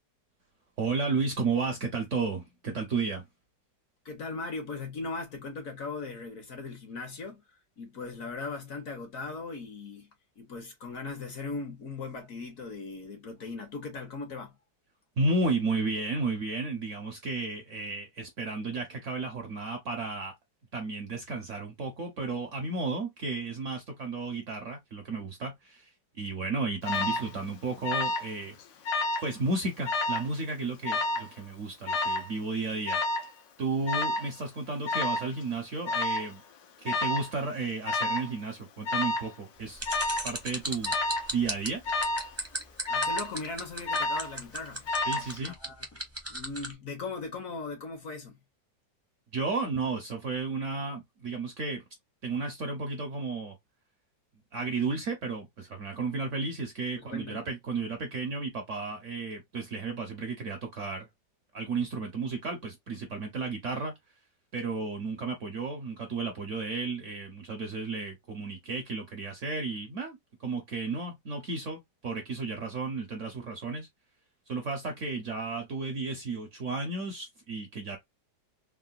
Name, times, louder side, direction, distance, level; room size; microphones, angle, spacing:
voice 1, 0.8-3.2 15.2-20.3 20.7-28.6 29.2-33.0 33.6-36.4 36.8-39.8 40.2-41.0 41.3-41.8 45.1-45.5 49.3-51.8 52.2-53.6 54.5-61.1 61.5-63.9 64.5-70.2 70.4-73.9 74.5-78.0, right 3 dB, 60° right, 0.8 m, -33 dB
voice 2, 4.0-7.4 7.8-10.1 10.4-14.5 42.9-44.8 45.4-46.0 46.3-48.4 57.0-57.5, left 3 dB, 60° left, 1.0 m, -38 dB
Alarm, 26.9-27.3 27.8-28.3 28.6-29.3 29.9-30.3 30.9-31.3 31.9-32.3 32.9-33.3 33.9-34.3 34.9-35.3 35.9-36.3 36.9-37.3 37.9-38.3 38.9-39.3 39.9-40.3 40.9-41.3 41.9-42.3 42.9-43.3 43.9-44.4 44.9-45.3, left 2 dB, 85° left, 1.4 m, -29 dB
sound 1, 39.8-46.7, right 1 dB, 15° right, 0.4 m, -36 dB
3.7 x 2.1 x 2.3 m
omnidirectional pair, 1.9 m